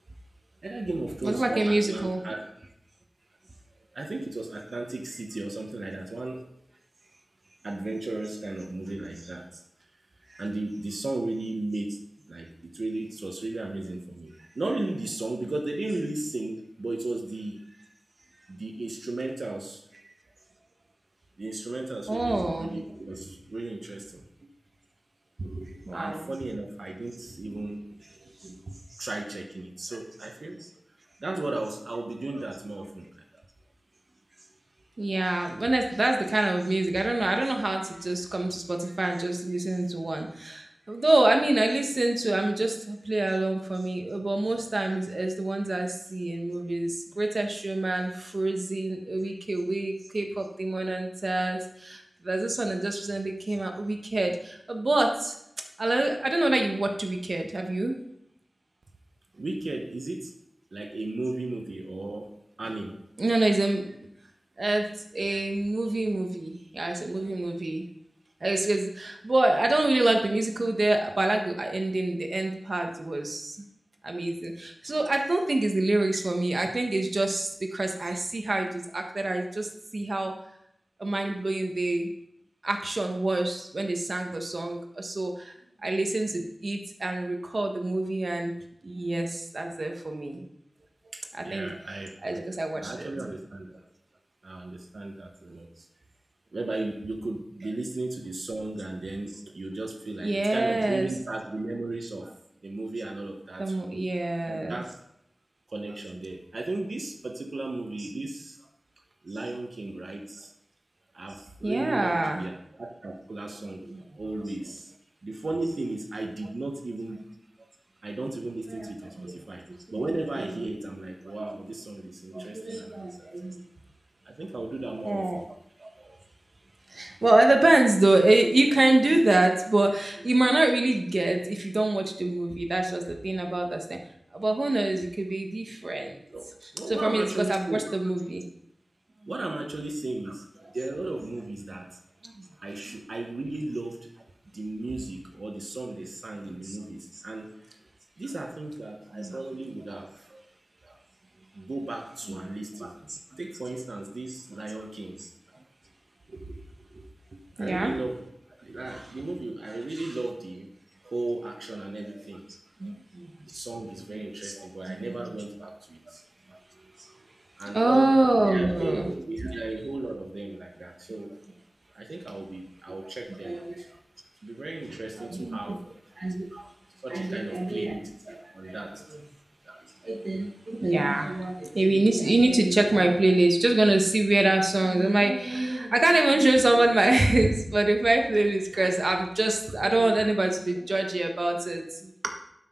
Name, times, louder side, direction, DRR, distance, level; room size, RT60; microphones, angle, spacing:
voice 1, 0.6-2.4 3.9-6.4 7.6-9.6 10.4-12.0 12.3-17.6 18.5-19.8 21.4-24.2 25.4-28.6 29.0-30.6 31.2-33.2 59.3-60.3 60.7-62.3 62.6-63.0 65.3-65.4 65.8-66.1 91.0-92.5 92.8-93.8 94.4-95.9 96.5-102.3 102.6-104.1 104.5-105.0 105.7-108.6 109.2-110.5 111.1-113.9 114.1-114.9 115.2-117.3 118.0-119.6 119.9-123.3 124.2-125.4 136.3-137.9 139.3-140.4 140.7-142.0 142.6-144.1 144.5-147.5 148.2-150.3 151.5-152.9 153.4-155.3 156.3-158.3 158.6-160.7 161.1-162.4 163.5-166.2 167.6-168.1 168.4-171.4 171.9-173.9 174.4-175.8 177.0-178.1 178.5-179.0, right 2 dB, 85° right, 3 dB, 1.1 m, -35 dB
voice 2, 1.2-2.2 10.3-10.4 22.1-22.7 25.9-26.3 35.0-55.3 55.8-57.9 63.2-64.1 64.6-67.9 68.4-73.7 74.0-80.3 81.0-82.1 82.6-85.5 85.8-88.5 88.8-90.5 91.3-91.7 92.2-93.3 100.2-101.1 103.6-104.8 111.6-112.4 113.8-114.0 118.7-118.9 119.2-119.3 119.9-120.0 120.5-120.7 121.2-121.4 122.3-123.6 124.9-125.4 125.8-126.1 126.9-134.0 134.3-136.2 136.6-138.4 139.2-139.3 142.2-142.4 146.4-146.8 149.1-149.4 152.3-152.4 152.8-153.2 157.6-157.9 158.9-159.0 162.8-163.3 164.1-164.5 164.9-165.3 166.5-166.6 167.0-167.1 167.7-169.6 173.4-173.8 175.2-175.8 176.2-176.7 177.1-177.9 178.3-178.8 179.1-179.2 179.7-179.8 180.0-192.3, right 2 dB, 70° right, 3 dB, 1.3 m, -26 dB
11.5 x 6.0 x 3.8 m, 0.77 s
wide cardioid pair, 45°, 0 cm